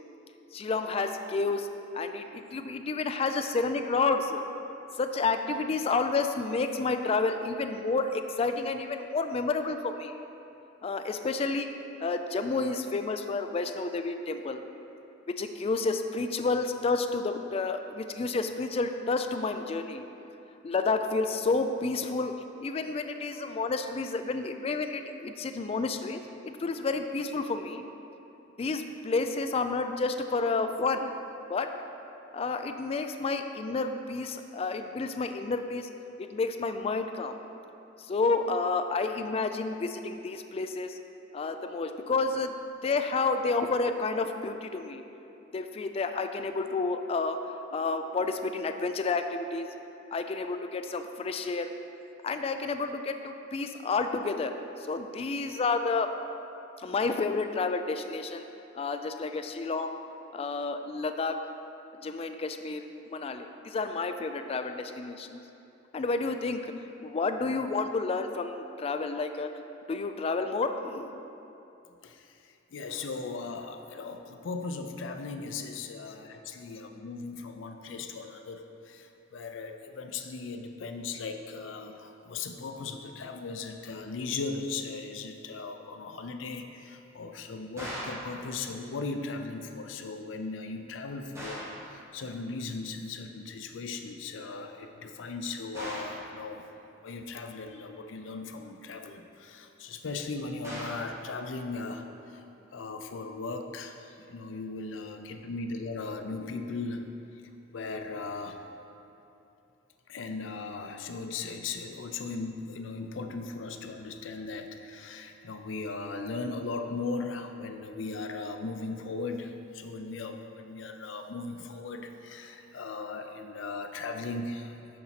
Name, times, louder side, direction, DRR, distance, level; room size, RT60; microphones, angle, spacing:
voice 1, 0.5-1.7 1.9-4.4 5.0-10.1 10.8-11.7 12.0-14.6 15.3-20.0 20.6-22.3 22.6-27.8 28.6-31.1 31.5-31.8 32.3-35.9 36.2-37.3 38.1-40.9 41.3-42.5 42.8-45.0 45.5-47.4 47.7-49.7 50.1-51.7 52.2-54.5 54.8-56.1 56.8-58.4 58.7-60.0 60.3-61.4 62.0-65.4 65.9-66.7 67.0-69.5 69.9-71.1, left 3 dB, 30° left, 7 dB, 0.3 m, -30 dB
voice 2, 72.7-96.6 97.0-102.1 102.3-102.5 102.7-107.1 107.7-108.6 110.1-124.8, left 3 dB, 85° left, 6 dB, 0.5 m, -38 dB
sound 1, 87.8-88.3 91.4-91.8 95.8-96.2 100.6-101.1, equal, 15° right, 1.4 m, -39 dB
6.5 x 4.1 x 5.8 m, 2.8 s
head